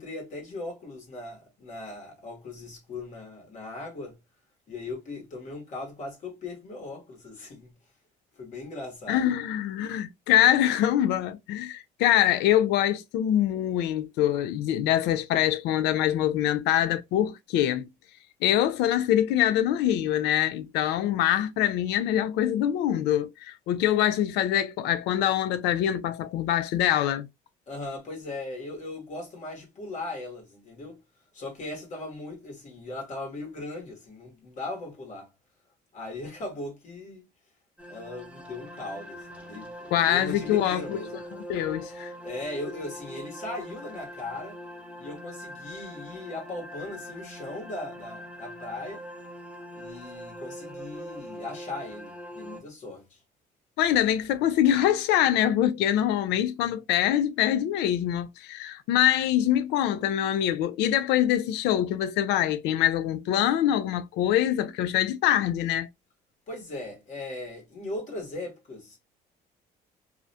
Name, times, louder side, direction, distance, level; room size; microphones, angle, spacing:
voice 1, 0.0-4.2 4.7-7.7 8.3-9.4 27.7-31.0 31.3-35.3 35.9-37.2 37.9-41.2 42.2-44.6 45.0-49.1 49.7-53.2 66.5-69.0, left 2 dB, 45° left, 1.0 m, -38 dB
voice 2, 9.1-17.9 18.4-27.3 39.9-41.0 41.3-42.1 53.8-65.9, left 11 dB, 90° left, 0.4 m, -24 dB
sound 1, 37.8-52.6, equal, 5° right, 0.6 m, -42 dB
2.4 x 2.1 x 2.5 m
cardioid pair, 110°, 17 cm